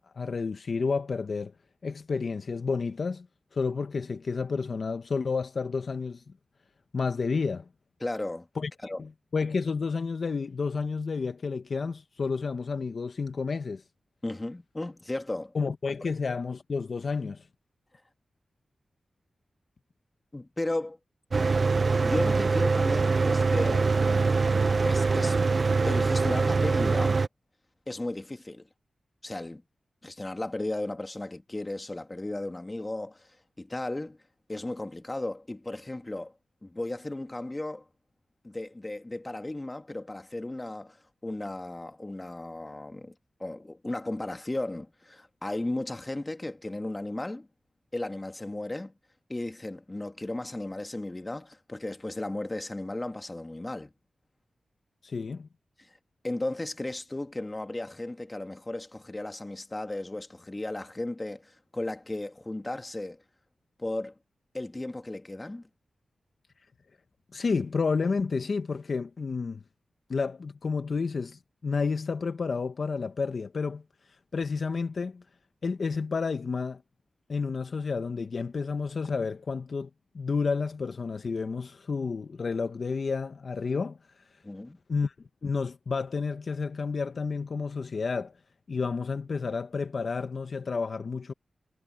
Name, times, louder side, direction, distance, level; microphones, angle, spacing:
voice 1, 0.1-1.5 1.8-3.3 3.5-6.2 6.9-7.6 8.6-13.8 15.5-17.5 55.0-55.5 67.3-69.6 70.1-73.8 74.3-75.2 75.6-76.8 77.3-79.9 80.1-84.0 84.9-85.1 85.4-88.3 88.7-91.3, left 4 dB, 55° left, 0.9 m, -30 dB
voice 2, 8.0-8.5 8.8-9.0 14.2-15.5 20.3-21.0 22.0-24.4 24.8-25.4 25.9-27.2 27.9-28.7 29.2-29.6 30.0-33.3 33.6-34.2 34.5-36.3 36.6-37.8 38.4-43.1 43.4-47.5 47.9-48.9 49.3-53.9 55.8-55.9 56.2-63.2 63.8-64.1 64.5-65.7 84.4-84.8, left 2 dB, 20° left, 1.9 m, -35 dB
Mechanical fan, 21.3-27.3, right 4 dB, 45° right, 0.5 m, -24 dB
wide cardioid pair, 105°, 0 cm